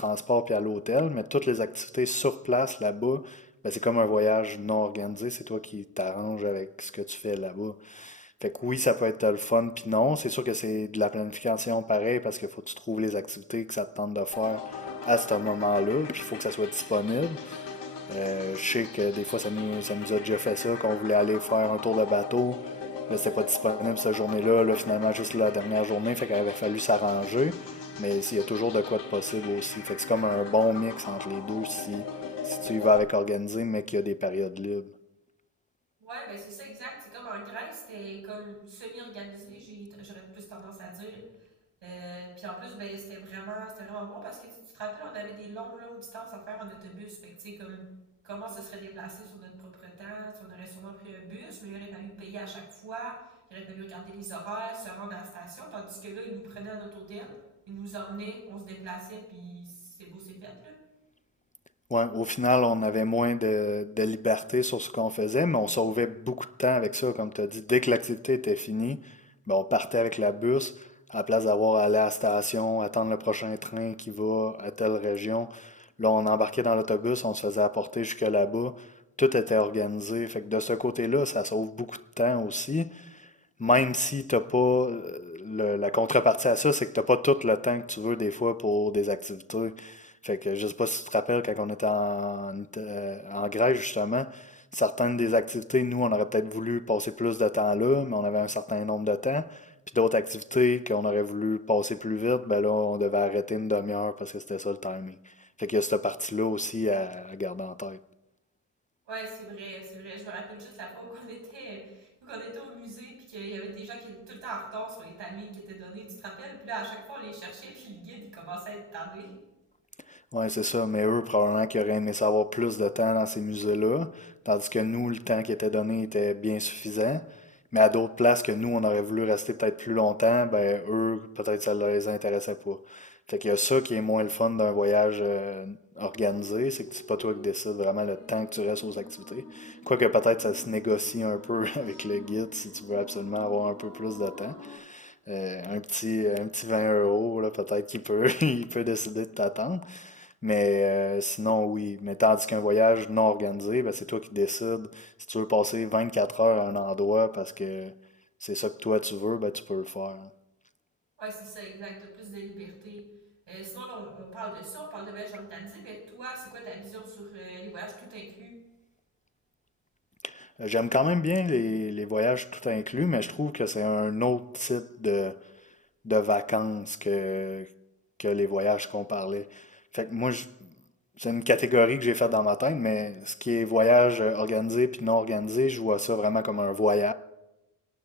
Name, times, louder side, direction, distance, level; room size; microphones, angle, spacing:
voice 1, 0.0-17.8 18.1-22.8 23.1-32.0 32.4-34.9 61.9-69.2 69.5-83.3 83.6-99.7 99.9-105.3 105.6-108.0 120.1-127.4 127.7-157.9 158.4-160.3 170.2-175.4 176.0-177.7 178.2-180.5 181.2-187.1, left 2 dB, 20° left, 0.5 m, -27 dB
sound 1, 14.3-33.0, left 6 dB, 70° left, 1.4 m, -38 dB
voice 2, 36.0-41.5 41.8-47.8 48.2-57.3 57.7-60.8 109.1-119.3 161.2-163.0 163.5-168.5, right 3 dB, 75° right, 5.4 m, -41 dB
sound 2, 136.3-144.8, left 1 dB, 40° left, 4.4 m, -46 dB
30.0 x 11.5 x 2.4 m
supercardioid pair, 40°, 44 cm